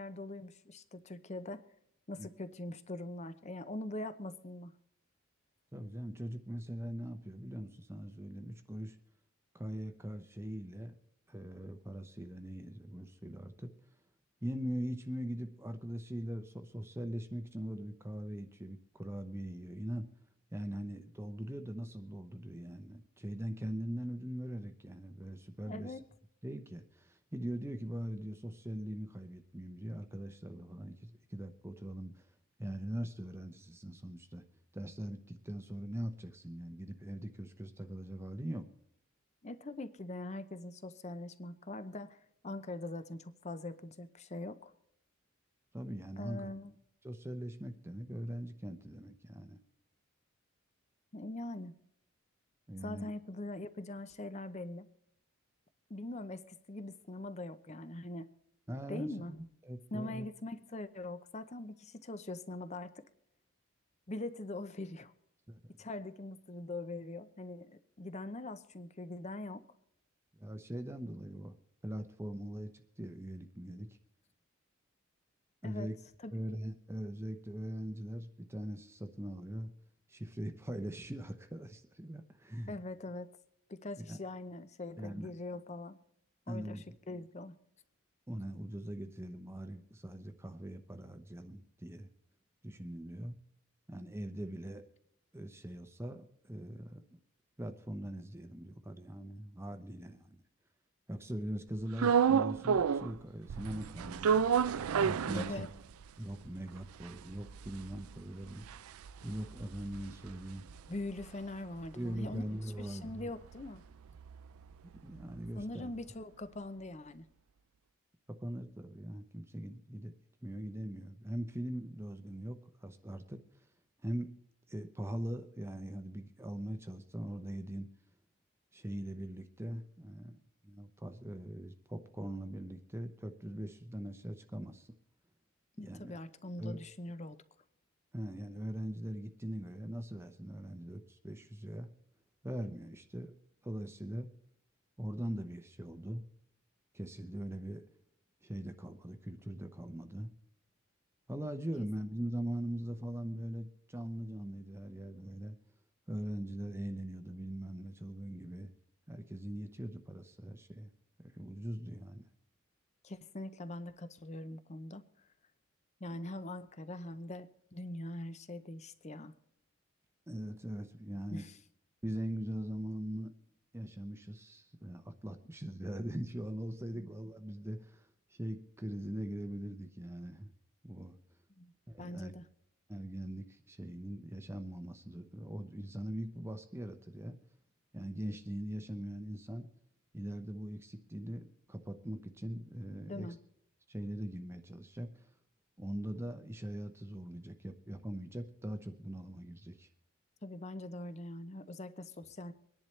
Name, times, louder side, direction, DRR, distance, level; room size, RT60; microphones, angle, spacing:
voice 1, 0.0-1.6 2.1-4.7 25.7-26.0 39.4-44.7 46.2-46.7 51.1-51.7 52.8-54.9 55.9-58.3 58.9-59.3 59.9-63.0 64.1-65.1 65.8-69.6 75.6-75.9 76.2-76.3 82.7-83.3 83.7-86.0 86.5-87.6 105.3-105.7 110.9-112.4 112.8-113.8 115.6-117.3 135.8-137.4 151.8-151.9 163.0-165.0 166.0-169.3 171.3-171.6 181.6-181.7 182.0-182.5 193.1-193.4 200.4-202.5, left 2 dB, 30° left, 12 dB, 0.6 m, -43 dB
voice 2, 5.7-9.0 9.5-10.9 11.3-13.7 14.4-20.1 20.5-25.9 26.4-32.3 32.6-34.4 34.7-38.7 45.7-46.5 47.0-49.6 52.7-53.1 58.7-60.3 65.5-65.7 70.4-71.6 71.8-74.0 75.6-76.0 76.3-79.7 80.1-82.7 84.0-84.2 85.0-85.3 86.5-86.8 88.3-92.1 92.6-93.4 93.9-94.9 95.3-97.2 97.6-100.4 101.1-104.5 105.0-105.7 106.2-108.7 109.2-110.6 111.9-113.3 114.8-115.9 118.3-120.1 120.4-123.7 124.0-124.4 124.7-127.9 128.7-134.9 135.8-136.1 136.6-136.8 138.1-141.9 142.4-143.4 143.6-144.3 145.0-146.2 146.9-147.9 148.4-150.3 151.3-155.6 156.1-158.7 159.1-160.9 161.2-162.2 170.3-171.5 172.0-173.4 173.7-180.5 180.8-181.2 181.9-182.3 182.9-187.4 187.9-189.7 190.1-193.3 193.9-195.3 195.8-199.9, right 1 dB, 10° right, 8 dB, 0.7 m, -41 dB
sound 1, 102.0-103.2 103.5-106.1 106.5-106.6 106.7-111.2 111.6-115.6, right 7 dB, 90° right, 0.4 m, -32 dB
25.0 x 10.5 x 3.2 m, 0.74 s
head